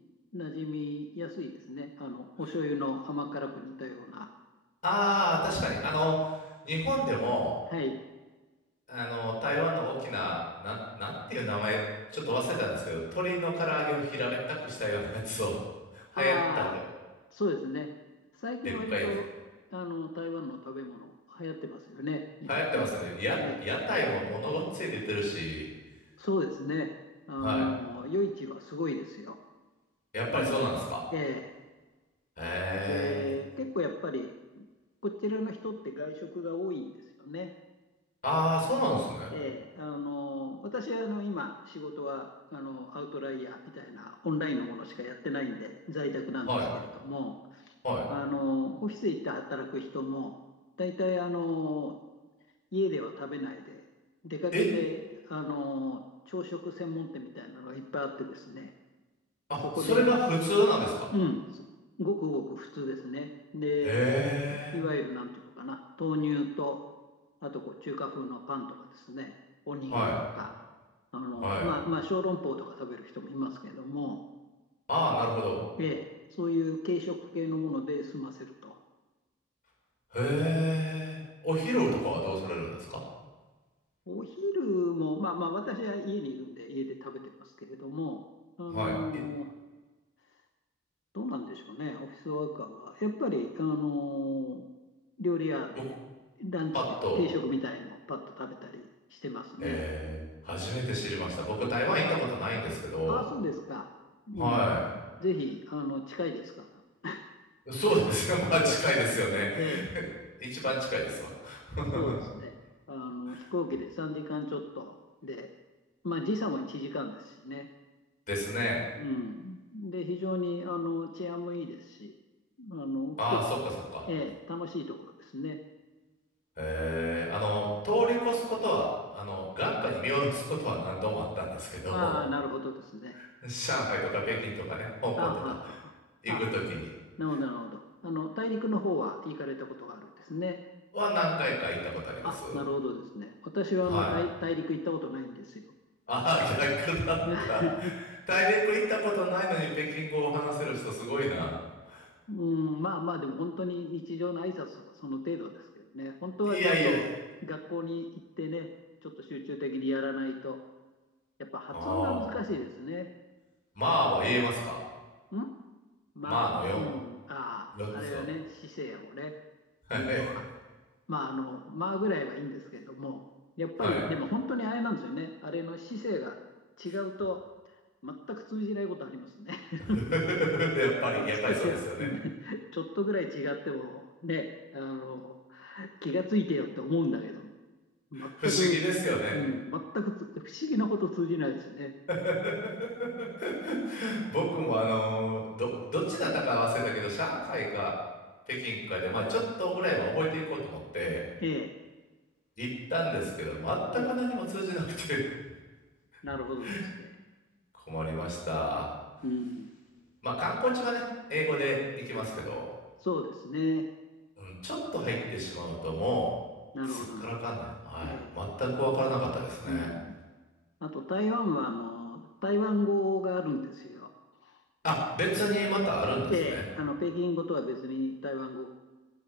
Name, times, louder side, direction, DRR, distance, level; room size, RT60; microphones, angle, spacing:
voice 1, 0.3-4.3 7.7-7.9 16.1-16.8 17.3-17.9 18.3-19.3 19.7-22.9 23.4-23.6 26.2-26.9 27.3-29.4 30.3-30.7 31.1-31.5 32.9-34.7 35.0-36.9 37.2-37.5 39.3-47.7 48.1-50.3 50.8-51.9 52.7-53.8 54.2-55.0 55.2-56.0 56.3-58.7 59.6-60.1 61.1-61.6 62.0-64.0 64.5-66.8 67.4-69.3 69.7-70.5 71.1-74.2 75.8-76.1 76.4-78.8 84.1-88.2 88.6-89.5 91.1-94.6 95.2-95.9 96.4-99.8 103.1-103.9 104.3-104.6 105.2-106.7 107.0-107.2 108.6-108.7 109.5-109.8 110.6-110.7 111.9-112.5 112.9-115.0 115.2-115.5 116.0-117.7 119.0-122.1 122.6-123.4 124.1-125.6 131.9-133.2 135.2-135.9 136.3-136.4 137.2-140.6 142.2-145.7 147.2-147.9 152.3-157.0 157.4-158.7 159.0-160.6 161.4-163.1 165.3-165.5 166.2-166.5 166.7-169.3 170.0-170.5 171.1-173.2 173.6-176.4 176.8-177.4 178.0-180.2 181.1-187.5 188.1-188.8 189.3-191.9 201.4-201.7 203.9-204.1 206.2-207.1 209.2-209.7 213.0-213.9 216.7-217.3 218.0-218.4 219.6-220.1 220.8-224.1 224.4-224.6 226.3-228.7, left 2 dB, 85° left, 5 dB, 1.0 m, -34 dB
voice 2, 4.8-6.4 6.6-7.5 8.9-11.8 12.1-15.6 15.9-16.7 18.9-19.1 22.5-25.7 27.4-27.6 30.1-31.0 32.4-33.3 38.2-39.3 46.5-46.6 47.8-48.0 54.5-54.7 59.5-61.1 63.8-64.8 69.9-70.1 71.4-71.7 74.9-75.6 80.1-83.0 88.7-88.9 96.7-97.2 99.6-103.3 104.4-104.8 107.7-110.0 110.4-112.1 113.3-113.4 118.3-118.8 123.2-123.4 123.9-124.0 126.6-132.1 133.1-135.3 136.2-136.8 140.9-141.8 142.0-142.6 143.8-144.1 146.1-147.2 147.5-147.9 148.3-151.5 151.9-152.0 156.5-157.0 161.7-162.2 163.8-164.8 166.3-166.8 167.7-168.2 169.9-170.3 173.8-174.0 180.4-182.1 188.1-189.4 192.2-192.5 192.8-192.9 193.2-197.9 198.5-201.2 202.6-205.2 206.6-206.8 207.9-208.9 210.2-211.0 211.3-211.8 212.1-212.7 214.4-216.3 216.9-219.9 224.8-226.6, equal, 50° left, -1 dB, 6.2 m, -30 dB
15.5 x 9.8 x 8.1 m, 1.2 s
head